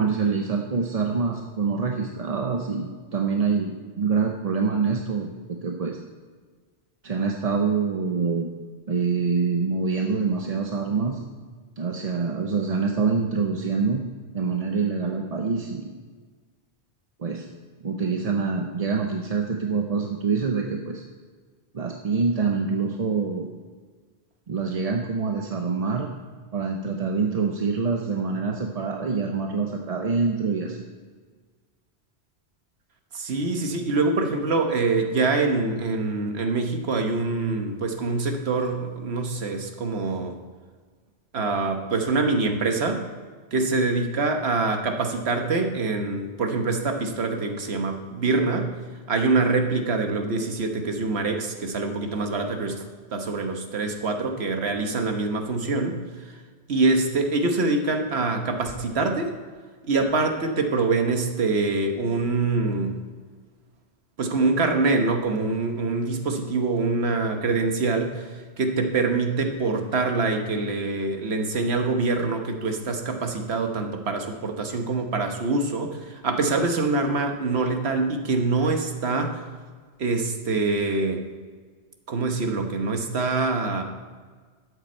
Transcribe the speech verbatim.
comercializar, pues, armas, pues, no registradas y también hay un grave problema en esto, de que, pues, se han estado, eh, moviendo demasiadas armas hacia o sea, se han estado introduciendo de manera ilegal al país y, pues, utilizan a llegan a utilizar este tipo de cosas que tú dices, de que, pues, las pintan, incluso las llegan como a desarmar para tratar de introducirlas de manera separada y armarlas acá adentro y así. Sí, sí, sí. Y luego, por ejemplo, eh, ya en, en, en México hay un, pues como un sector, no sé, es como, ah, pues una mini empresa que se dedica a capacitarte en, por ejemplo, esta pistola que te digo que se llama Birna. Hay una réplica de Glock diecisiete que es de Humarex, que sale un poquito más barata, pero está sobre los tres cuatro que realizan la misma función. Y este, ellos se dedican a capacitarte y aparte te proveen este, un, pues como un carnet, ¿no? Como un, un dispositivo, una credencial que te permite portarla y que le, le enseña al gobierno que tú estás capacitado tanto para su portación como para su uso, a pesar de ser un arma no letal y que no está, este, ¿cómo decirlo? Que no está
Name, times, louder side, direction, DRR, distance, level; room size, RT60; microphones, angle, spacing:
voice 1, 0.0-6.0 7.0-8.5 8.9-11.2 11.8-14.0 14.3-15.8 17.2-17.5 17.8-21.0 21.7-23.4 24.5-26.1 26.5-30.9, right 5 dB, 40° right, 2 dB, 0.7 m, -25 dB
voice 2, 33.1-40.4 41.3-43.0 43.5-48.7 49.1-52.8 53.1-56.0 56.7-59.3 59.8-63.0 64.2-79.4 80.0-81.2 82.1-83.8, right 3 dB, 70° right, 4 dB, 1.4 m, -25 dB
12.0 x 8.1 x 4.4 m, 1.5 s
omnidirectional pair, 1.1 m